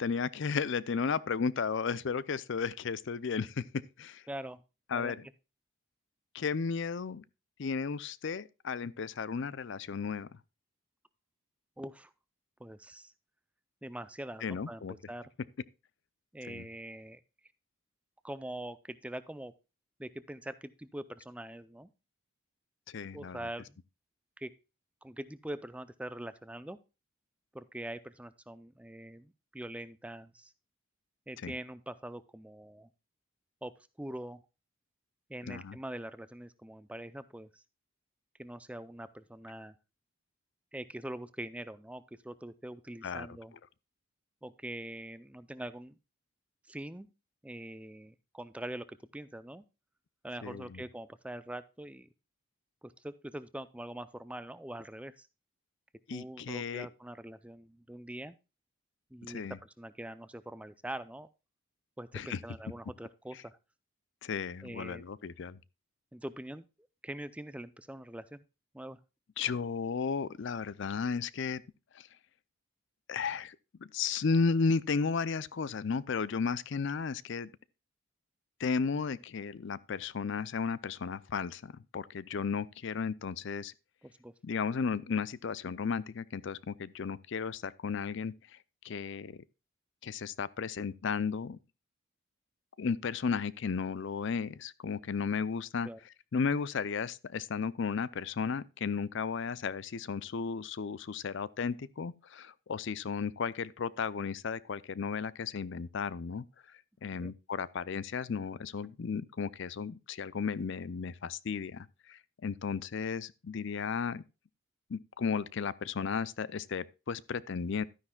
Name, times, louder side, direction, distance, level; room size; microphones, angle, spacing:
voice 1, 0.0-3.6 4.0-4.2 4.9-5.2 6.3-7.2 7.6-10.3 14.4-14.9 16.5-16.6 22.9-23.4 31.4-31.5 35.5-35.8 43.0-43.3 50.4-50.8 56.1-56.9 59.3-59.6 62.1-62.4 64.2-65.6 69.4-71.6 71.9-72.1 73.1-73.6 73.8-77.5 78.6-83.7 84.4-88.3 88.8-89.4 90.0-91.6 92.8-95.9 96.3-106.4 107.0-114.2 114.9-117.8, left 5 dB, 55° left, 0.5 m, -34 dB
voice 2, 4.3-4.6 4.9-5.2 11.8-12.1 12.6-13.1 13.8-15.3 16.3-17.2 18.2-19.5 20.0-21.9 23.1-23.8 24.4-24.5 25.0-26.8 27.5-30.5 31.3-32.9 33.6-34.4 35.3-37.6 38.4-39.7 40.7-43.5 44.4-45.9 46.6-47.1 47.4-49.6 50.2-52.1 52.8-55.3 56.1-58.4 59.1-61.3 62.0-63.6 64.6-65.0 66.1-66.7 67.0-68.4 68.7-69.0 84.0-84.3 95.8-96.0 107.2-107.3, right 1 dB, 5° right, 0.4 m, -43 dB
12.0 x 10.0 x 2.3 m
head